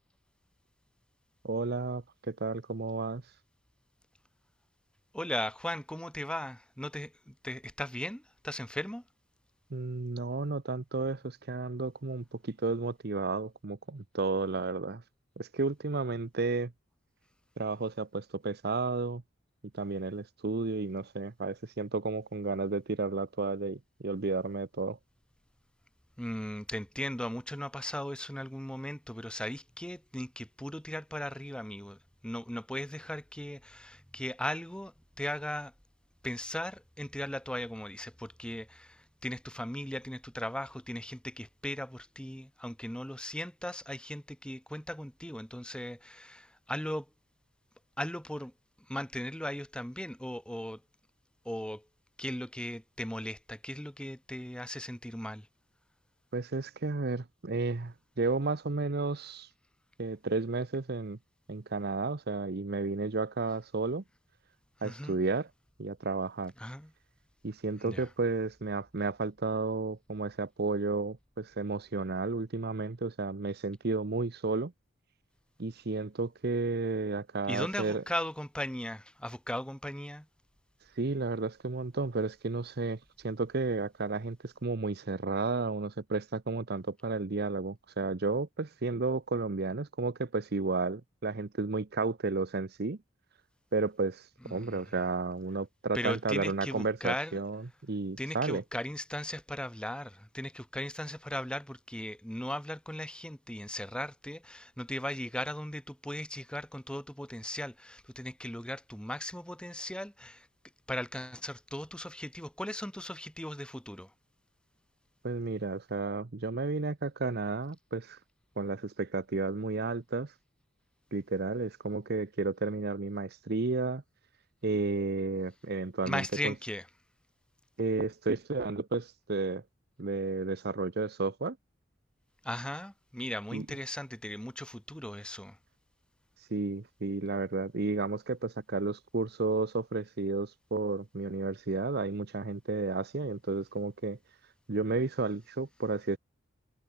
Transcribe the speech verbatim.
Hola, ¿qué tal? ¿Cómo vas? Hola, Juan, ¿cómo te va? ¿No te, te- ¿estás bien? ¿Estás enfermo? Mm, No, no tanto eso, es que ando como un poquito desmotivado, como con todo, la verdad. Es que últimamente el trabajo se ha puesto pesado y también el estudio y no sé, a veces siento como con ganas de tirar la toalla y, y olvidarme de todo. Mm, te entiendo, a muchos no ha pasado eso en algún momento, pero ¿sabéis qué? Tienes que puro tirar para arriba, amigo. No, no puedes dejar que, que algo te haga pensar en tirar la toalla, como dices, porque tienes tu familia, tienes tu trabajo, tienes gente que espera por ti, aunque no lo sientas, hay gente que cuenta contigo, entonces hazlo, hazlo por mantenerlo a ellos también, o, o ¿O qué es lo que te molesta? ¿Qué es lo que te hace sentir mal? Pues es que, a ver, eh, llevo más o menos eh, tres meses en, en Canadá, o sea, y me vine yo acá solo a Ujú. estudiar y a trabajar. Ajá. Y siento que Ya. pues me ha, me ha faltado como ese apoyo pues emocional últimamente, o sea, me he sentido muy solo y siento que ¿Y acá dónde has hacer, buscado compañía? ¿Has buscado compañía? sí, la verdad es que un montón, pero es que no sé, siento que acá la gente es como muy cerrada, uno se presta como tanto para el diálogo, o sea, yo pues siendo colombiano es como que pues igual la gente es muy cautelosa en sí, pero pues hombre, o Mm. sea, uno trata de Pero entablar tienes una que buscar, conversación y tienes que sale. buscar instancias para hablar. Tienes que buscar instancias para hablar porque no hablar con la gente y encerrarte no te va a llegar a donde tú puedes llegar con todo tu potencial. Tú tienes que lograr tu máximo potencial para alcanzar todos tus objetivos. ¿Cuáles son tus objetivos de futuro? Pues mira, o sea, yo me vine acá a Canadá, pues con las expectativas muy altas, literal, es como que quiero terminar mi maestría, eh, eventualmente ¿Maestría en cons- qué? eh, estoy estudiando pues de, de desarrollo de software Ajá, mira, muy y interesante, tiene mucho futuro eso. sí, sí, la verdad, y digamos que pues acá los cursos ofrecidos por mi universidad, hay mucha gente de Asia y entonces como que yo me visualizo, por así decirlo,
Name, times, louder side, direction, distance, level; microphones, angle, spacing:
voice 1, 1.4-3.2 9.7-15.0 15.4-16.7 17.6-19.2 19.7-25.0 56.3-59.5 60.0-61.2 61.5-64.0 64.8-65.5 65.8-66.5 67.4-74.7 75.6-78.0 81.0-93.0 93.7-98.6 115.2-118.2 118.6-120.3 121.1-124.0 124.6-126.5 127.8-129.6 130.0-131.6 133.5-133.7 136.5-144.2 144.7-146.2, right 3 dB, 55° right, 0.8 m, -32 dB
voice 2, 5.1-9.0 26.2-35.7 36.2-47.1 48.0-48.5 48.9-50.8 51.5-51.8 52.2-55.5 64.8-65.2 66.6-66.9 67.8-68.1 77.5-80.3 94.5-94.8 95.9-97.4 98.2-110.5 110.9-114.1 126.1-126.9 132.4-135.6, left 1 dB, 5° left, 2.0 m, -38 dB
head